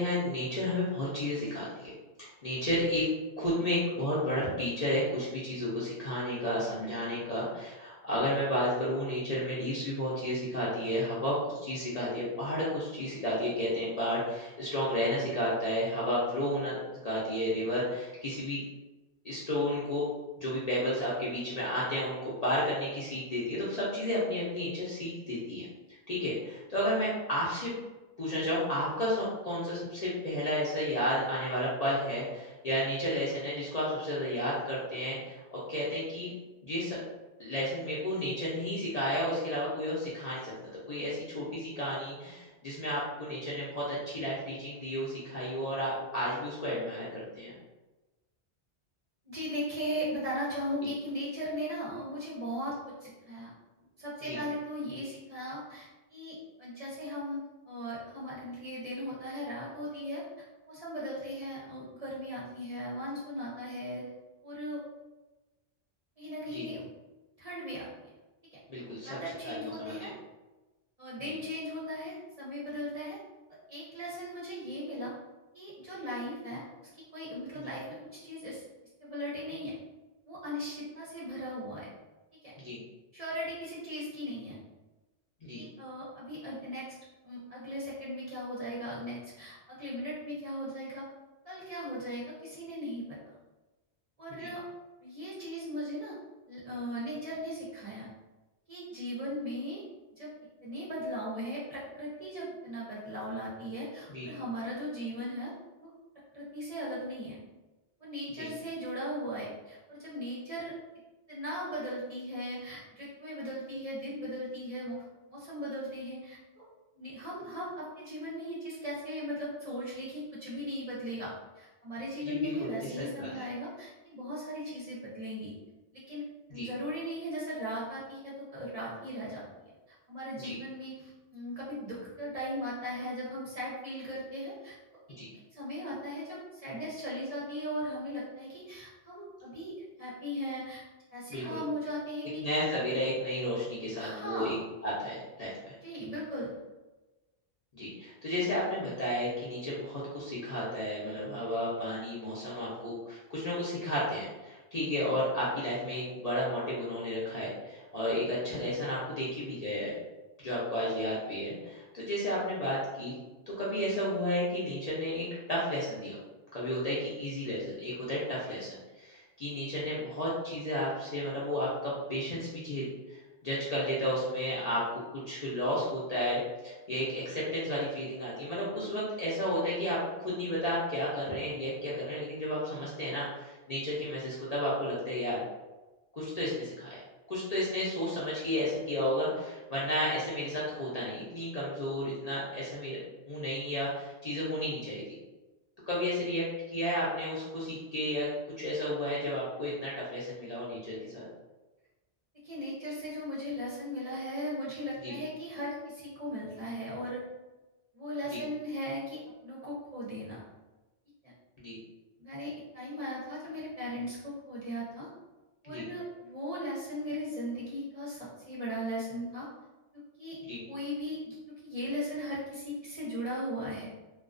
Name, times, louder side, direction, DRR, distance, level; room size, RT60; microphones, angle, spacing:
voice 1, 0.0-1.9 2.2-3.1 3.4-16.8 17.0-18.6 19.2-20.1 20.4-25.7 26.1-27.7 28.2-36.3 36.6-37.0 37.4-40.5 40.9-47.5 50.8-50.9 54.3-54.4 66.5-66.7 68.7-69.2 69.4-70.1 71.2-71.3 82.6-82.8 85.4-85.6 94.3-94.5 104.1-104.3 108.4-108.5 122.2-122.9 123.2-123.4 126.5-126.7 130.4-130.6 135.2-135.3 141.3-141.6 142.4-144.6 144.8-145.7 147.7-159.9 160.4-163.2 163.5-166.2 166.5-185.4 186.1-186.9 187.3-193.0 193.3-195.1 195.9-198.3 198.6-201.3 205.0-205.2 208.3-208.4 211.6-211.8 215.7-215.9 220.5-220.6, left 1 dB, 50° left, -8 dB, 0.5 m, -32 dB
voice 2, 49.2-53.5 54.0-57.4 57.7-60.2 60.7-64.1 64.4-64.8 66.2-66.9 67.4-68.1 69.0-70.1 71.0-73.2 73.7-75.1 75.5-78.6 79.0-79.7 80.3-81.9 82.4-82.5 83.1-84.6 85.6-86.9 87.2-91.1 91.4-93.2 94.2-94.6 95.0-96.2 96.5-98.1 98.7-99.8 100.1-100.3 100.6-105.5 105.8-105.9 106.3-107.4 108.0-110.7 111.3-115.0 115.3-116.7 117.0-121.3 121.6-125.5 125.9-126.2 126.5-129.7 130.1-134.8 135.5-140.8 141.1-142.4 143.9-144.6 145.8-146.6 202.4-207.2 207.9-210.4 211.2-211.3 212.2-215.1 215.6-219.5 220.2-220.4 220.7-223.9, equal, 40° right, -7 dB, 0.6 m, -38 dB
2.3 x 2.2 x 2.4 m, 1.1 s
omnidirectional pair, 1.1 m